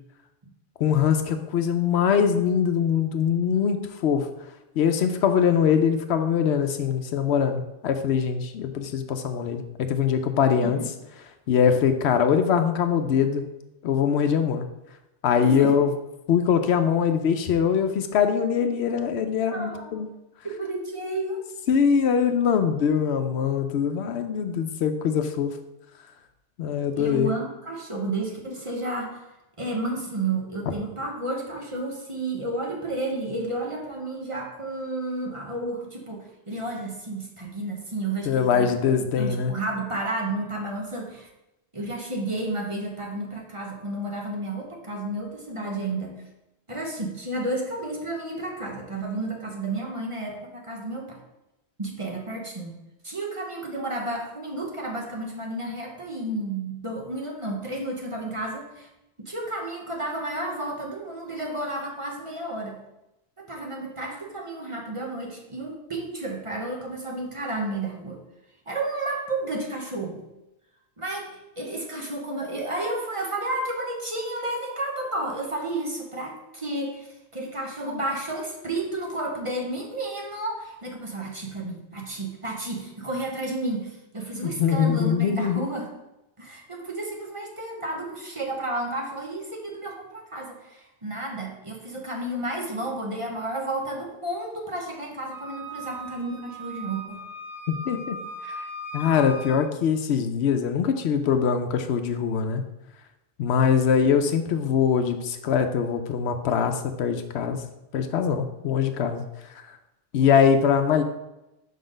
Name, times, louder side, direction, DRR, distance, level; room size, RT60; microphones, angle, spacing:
voice 1, 0.8-4.3 4.8-10.8 11.5-13.5 13.8-14.7 15.2-15.9 16.3-20.1 21.7-25.5 26.6-27.3 38.3-39.5 84.4-85.7 97.7-98.2 98.4-98.5 98.9-102.6 103.4-107.6 107.9-109.2 110.1-111.0, left 7 dB, 75° left, 8 dB, 0.8 m, -22 dB
voice 2, 15.4-15.7 19.5-20.0 20.4-21.4 27.0-38.7 39.2-41.3 41.7-46.2 46.7-51.2 51.8-52.7 53.0-58.9 59.2-62.8 63.4-68.2 68.7-70.2 71.0-85.9 86.4-97.2, right 2 dB, 30° right, 0 dB, 0.9 m, -32 dB
Wind instrument woodwind instrument, 95.3-99.6, equal, 15° left, 1.1 m, -38 dB
5.5 x 3.9 x 5.1 m, 0.93 s
omnidirectional pair, 1.1 m